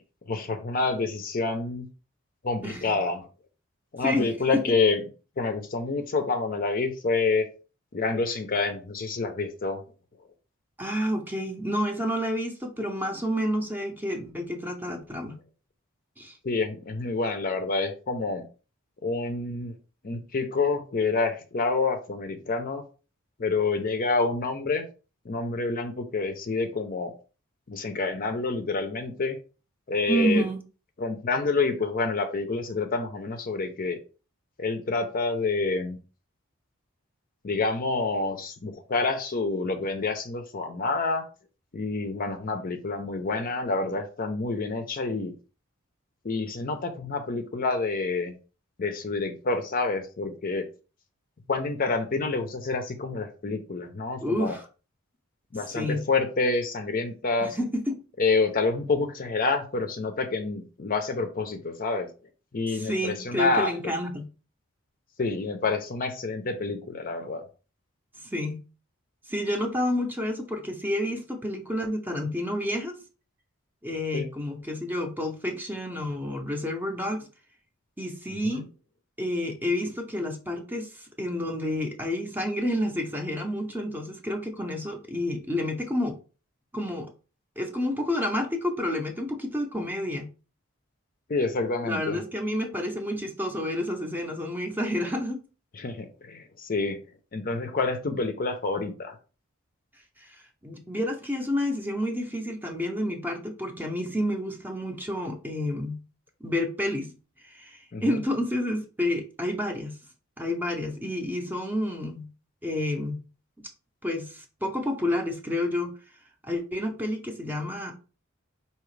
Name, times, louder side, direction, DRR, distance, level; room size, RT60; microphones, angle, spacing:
voice 1, 0.3-1.9 2.4-3.3 3.9-5.0 5.4-7.5 7.9-9.8 16.4-18.4 19.0-19.7 20.0-22.8 23.4-24.9 25.2-27.1 27.7-29.4 29.9-30.4 31.0-34.0 34.6-36.0 37.4-41.2 41.7-45.3 46.2-48.3 48.8-50.6 51.5-54.6 55.5-57.6 58.2-62.1 62.5-63.9 65.2-67.4 74.1-74.3 78.3-78.6 91.3-92.2 95.8-97.0 97.3-99.2 107.9-108.2, left 3 dB, 40° left, 7 dB, 0.6 m, -28 dB
voice 2, 10.8-15.4 16.2-16.4 30.1-30.6 54.2-54.6 55.7-56.0 57.4-57.9 62.7-64.3 68.2-68.6 69.3-73.0 73.8-77.3 78.0-78.7 79.2-86.2 86.7-87.1 87.6-90.3 91.8-95.4 100.2-106.0 106.4-107.1 107.4-109.9 110.4-112.3 112.6-113.2 114.0-116.0 116.4-117.9, left 1 dB, 10° right, 2 dB, 0.7 m, -29 dB
4.8 x 2.8 x 3.2 m, 0.35 s
head